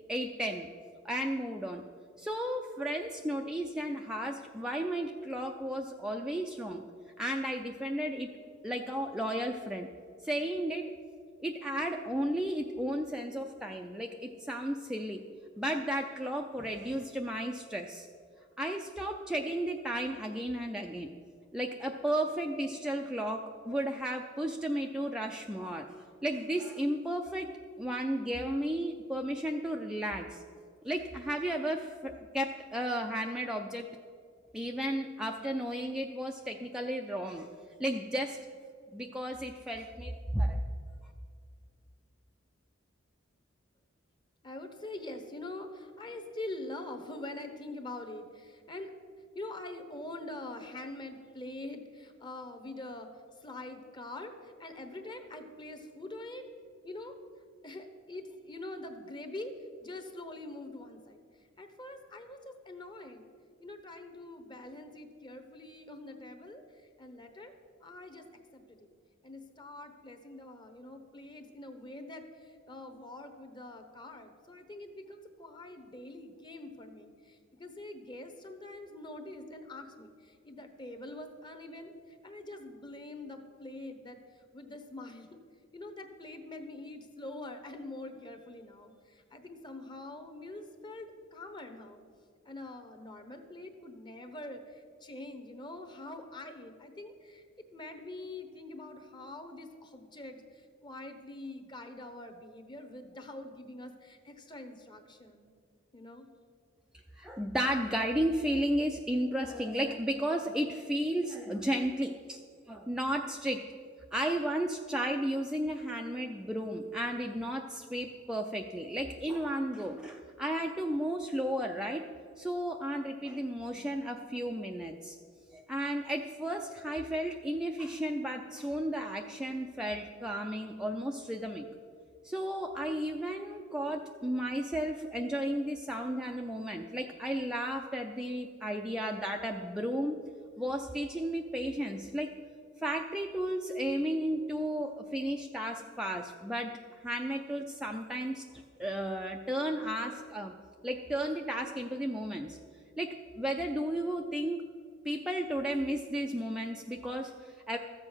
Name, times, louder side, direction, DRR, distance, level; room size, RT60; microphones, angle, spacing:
voice 1, 0.1-0.7 1.0-1.8 2.2-6.8 7.2-8.3 8.6-9.9 10.2-10.9 11.4-15.2 15.6-18.1 18.6-21.1 21.5-30.4 30.8-33.9 34.5-37.5 37.8-38.4 38.9-40.6 107.2-112.4 112.7-113.6 114.1-125.2 125.5-131.7 132.2-140.2 140.6-142.3 142.8-148.4 148.8-150.5 150.8-152.6 153.0-154.7 155.0-157.8, equal, 5° right, 1 dB, 0.4 m, -34 dB
voice 2, 44.4-48.9 49.3-53.1 53.4-56.5 56.8-57.2 57.6-59.5 59.8-61.2 61.6-63.3 63.6-67.5 67.8-68.3 68.5-68.9 69.2-84.2 84.5-85.3 85.7-92.0 92.4-105.5 105.9-106.3, left 2 dB, 25° left, 6 dB, 1.0 m, -44 dB
14.0 x 7.6 x 6.2 m, 2.1 s
head